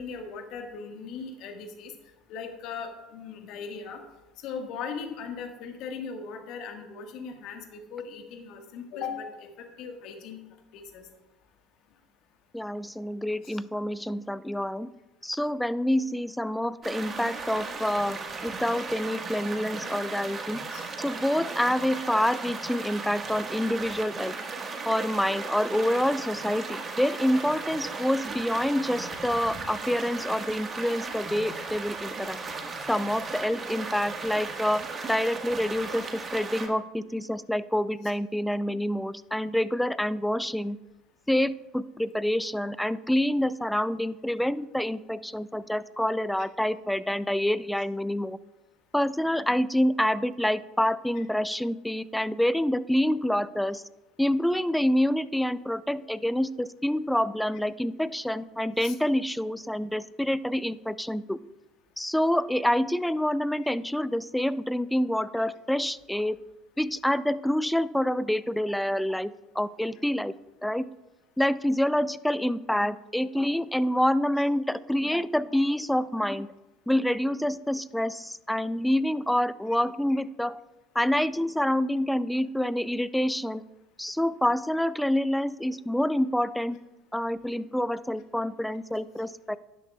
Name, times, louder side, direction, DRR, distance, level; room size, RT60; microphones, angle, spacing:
voice 1, 0.0-1.9 2.3-4.0 4.4-10.4 10.7-11.1 13.4-13.6 20.7-20.9 35.0-35.1 38.0-38.1 58.8-58.9, left 5 dB, 55° left, 4 dB, 1.5 m, -39 dB
voice 2, 12.5-14.9 15.2-20.6 21.0-24.3 24.9-32.4 32.9-40.8 41.3-48.4 48.9-53.8 54.2-61.4 62.0-66.4 66.8-70.3 70.6-70.9 71.4-76.5 76.9-80.6 81.0-83.6 84.0-86.8 87.1-89.6, left 1 dB, 5° left, 17 dB, 0.4 m, -27 dB
sound 1, 16.8-36.7, right 4 dB, 30° right, 1.5 m, -36 dB
12.0 x 10.5 x 2.3 m, 1.0 s
hypercardioid pair, 70°, 0 cm